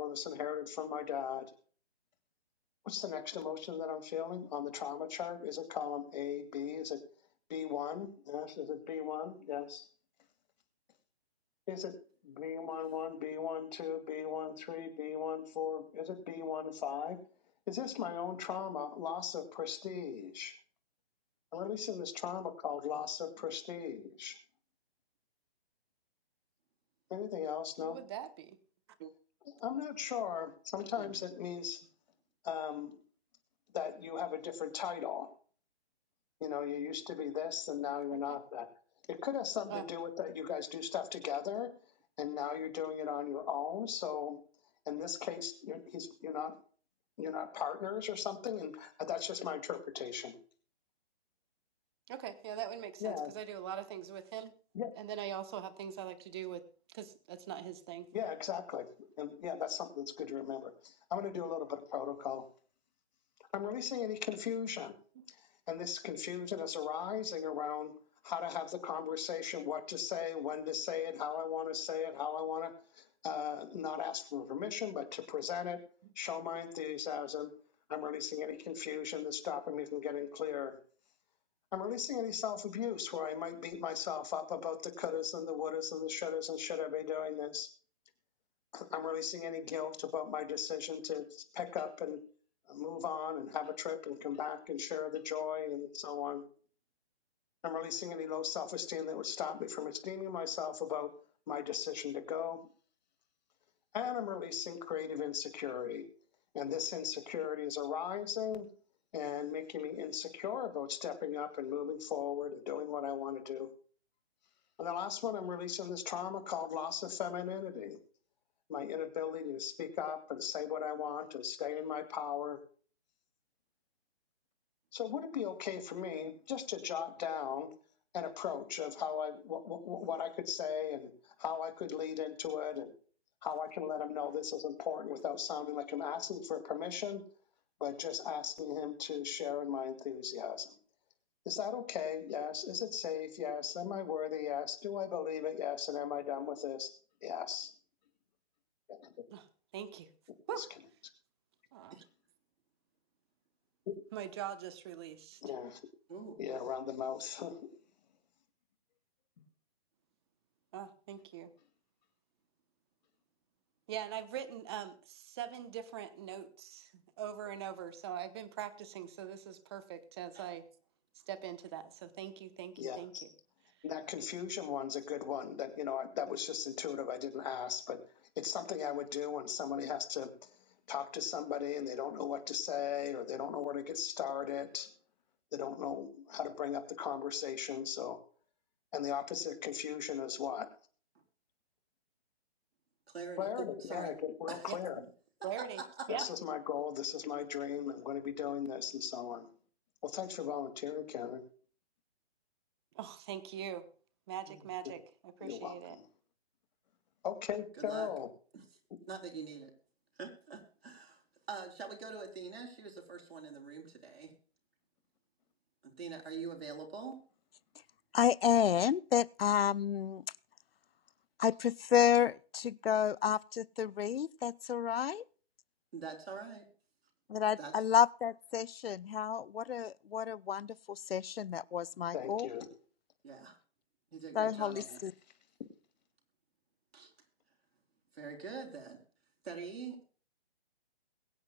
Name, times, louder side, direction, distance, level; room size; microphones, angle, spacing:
voice 1, 0.0-1.5 2.8-7.0 7.5-9.9 11.7-12.0 12.2-17.2 17.7-20.5 21.5-24.4 27.1-28.0 29.4-31.8 32.4-33.0 33.7-35.3 36.4-38.6 39.1-41.7 42.2-44.4 44.9-46.6 47.2-50.4 53.0-53.3 54.7-54.9 58.1-62.4 63.5-64.9 65.7-67.9 68.2-75.8 76.2-77.5 77.9-80.8 81.7-87.7 88.7-92.2 92.7-96.4 97.6-101.2 101.5-102.6 103.9-106.0 106.5-108.7 109.1-113.7 114.8-118.0 118.7-122.6 124.9-127.7 128.1-132.9 133.4-137.2 137.8-140.7 141.5-146.9 147.2-147.7 148.9-149.1 150.6-150.7 153.9-154.0 155.4-155.8 156.4-157.6 172.8-173.2 173.8-178.0 178.4-180.5 180.9-184.9 185.5-188.2 188.9-190.7 193.4-195.0 196.1-199.5 200.0-201.4 205.4-206.0 207.2-208.3 232.1-232.7 235.6-235.7, left 9 dB, 40° left, 2.2 m, -38 dB
voice 2, 27.8-28.6 29.0-29.1 38.1-38.4 39.7-39.8 52.1-54.5 54.9-56.6 56.9-58.1 65.1-65.2 76.0-76.1 149.3-149.5 149.7-150.1 150.5-150.7 151.7-152.0 154.1-155.4 160.7-161.5 163.9-170.7 171.3-173.1 194.7-195.1 195.4-195.8 196.1-196.3 202.9-203.9 204.3-206.0, right 10 dB, 25° right, 1.0 m, -42 dB
voice 3, 193.1-194.1 194.5-194.7 195.6-195.7 196.0-196.1 204.5-204.7 207.8-208.1 208.5-208.6 209.1-209.7 210.2-211.2 211.5-214.3 215.8-217.2 225.9-226.7 227.6-227.8 233.2-233.6 234.1-235.0 236.9-237.1 238.1-239.0 239.4-240.0, right 5 dB, 70° right, 3.7 m, -45 dB
voice 4, 218.1-220.2 221.4-225.2 227.3-232.5 234.3-235.1, left 9 dB, 65° left, 0.5 m, -31 dB
22.5 x 8.8 x 2.3 m
hypercardioid pair, 150°, 32 cm